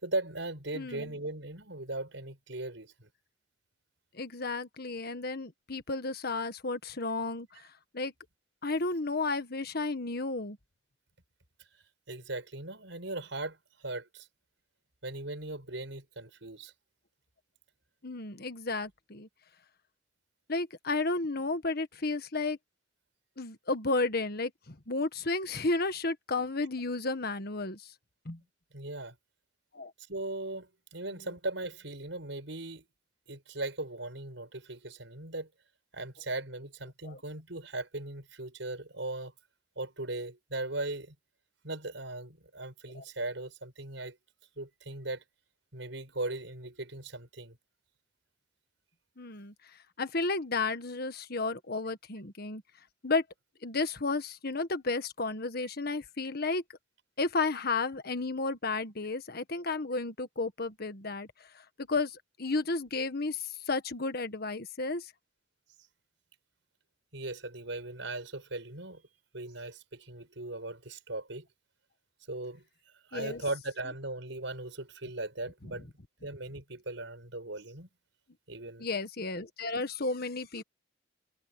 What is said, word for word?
So that uh, they drain Hmm. even you know without any clear reason. Exactly. And then people just ask what's wrong. Like, I don't know. I wish I knew. Exactly, you know, and your heart hurts when even your brain is confused. Hmm. Exactly. Like, I don't know, but it feels like v- a burden. Like, mood swings, you know, should come with user manuals. Yeah. So even sometimes I feel, you know, maybe it's like a warning notification in that I'm sad, maybe something going to happen in future or or today. That why not uh, I'm feeling sad or something. I should think that maybe God is indicating something. Hmm. I feel like that's just your overthinking. But this was, you know, the best conversation. I feel like if I have any more bad days, I think I'm going to cope up with that because you just gave me such good advices. Yes, Adiba, even I also felt, you know, very nice speaking with you about this topic. So I have thought that Yes. I'm the only one who should feel like that, but there are many people around the world, you know, even Yes, yes. There are so many people.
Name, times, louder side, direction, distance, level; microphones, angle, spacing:
voice 1, 0.0-3.1 11.6-11.7 12.1-14.3 15.0-16.7 28.7-29.1 30.1-32.9 33.3-35.5 35.9-39.3 39.8-41.1 41.6-44.2 44.6-45.2 45.7-47.6 67.1-69.0 69.3-71.5 72.3-75.9 76.2-77.9 78.5-78.9, right 2 dB, 75° right, 6.6 m, -38 dB
voice 2, 0.7-1.1 4.1-7.7 7.9-8.1 8.6-10.6 18.0-19.3 20.5-22.6 23.4-27.9 28.3-28.4 29.7-29.9 37.0-37.2 43.0-43.1 49.2-49.5 50.0-52.6 53.0-53.2 53.6-56.6 57.2-61.3 61.5-65.1 73.1-73.4 78.8-80.6, left 3 dB, 55° left, 1.6 m, -32 dB
head